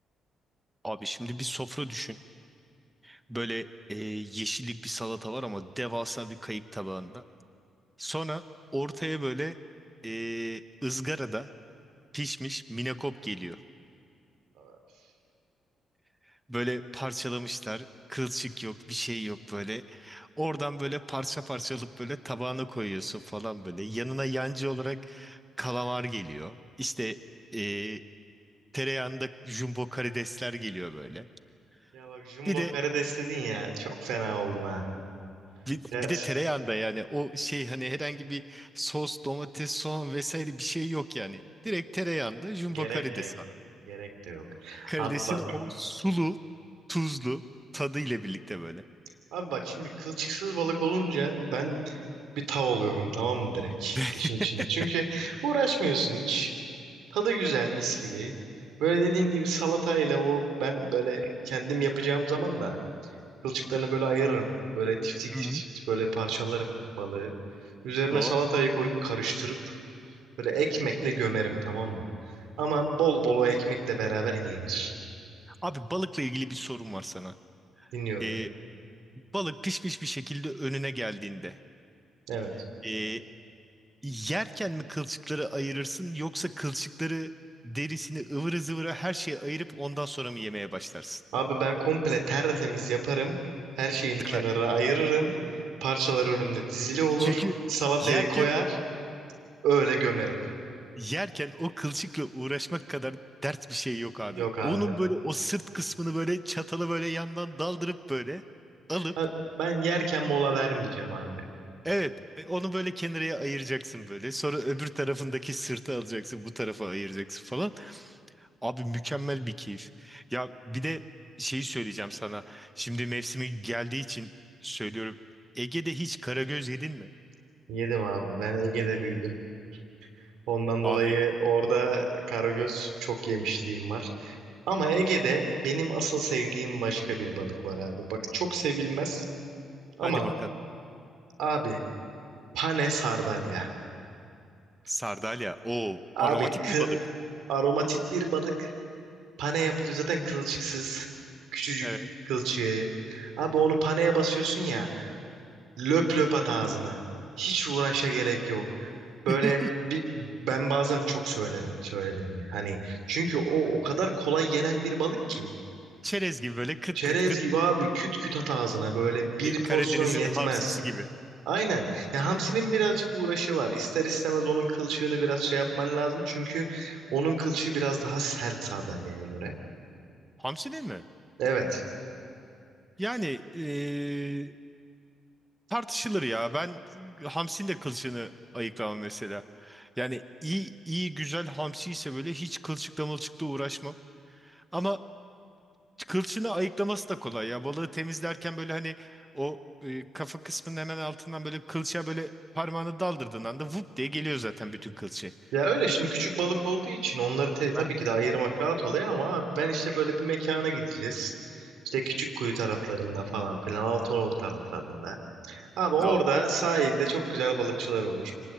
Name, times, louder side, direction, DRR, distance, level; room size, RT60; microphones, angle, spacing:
voice 1, 0.8-2.2 3.0-7.2 8.0-8.4 8.7-9.5 10.0-11.5 12.1-13.6 16.5-27.2 27.5-28.0 28.7-31.3 32.4-32.7 35.7-43.4 44.9-46.4 46.9-47.4 47.7-48.8 53.9-54.7 55.3-55.4 65.3-65.6 68.1-68.3 75.6-77.3 77.8-77.9 78.2-78.5 79.3-81.6 82.8-83.2 84.0-87.3 87.6-91.2 94.2-94.4 97.2-97.5 98.0-98.6 101.0-108.4 108.9-109.2 111.8-121.0 121.4-124.3 124.6-125.2 125.5-127.1 130.8-131.2 140.0-140.5 144.9-147.0 151.8-152.1 159.3-159.7 166.0-167.4 169.4-171.1 180.4-181.0 183.0-184.5 185.7-193.9 194.3-195.0 196.1-205.3 207.7-207.9 216.0-216.2, right 1 dB, 10° right, 11 dB, 0.9 m, -33 dB
voice 2, 31.9-34.9 35.9-36.2 42.7-43.3 43.9-45.4 49.3-52.0 52.5-56.5 57.1-58.3 58.8-62.8 63.4-66.7 66.9-67.3 67.8-69.8 70.4-72.0 72.6-74.9 77.9-78.3 82.3-82.5 91.3-93.4 93.8-97.4 97.7-98.6 99.6-100.3 104.3-104.9 109.2-109.3 109.6-111.4 127.7-129.4 130.5-134.4 134.7-139.2 140.0-140.3 141.4-141.8 142.5-143.7 146.2-146.9 147.5-148.7 149.4-151.1 151.5-151.9 152.2-155.1 155.8-157.0 157.4-158.9 159.2-165.5 166.9-170.8 171.5-179.5 181.4-181.8 205.5-211.3 211.6-215.2 215.5-218.3, right 4 dB, 85° right, 6 dB, 3.1 m, -28 dB
26.5 x 19.5 x 9.0 m, 2.4 s
cardioid pair, 90°, 0 cm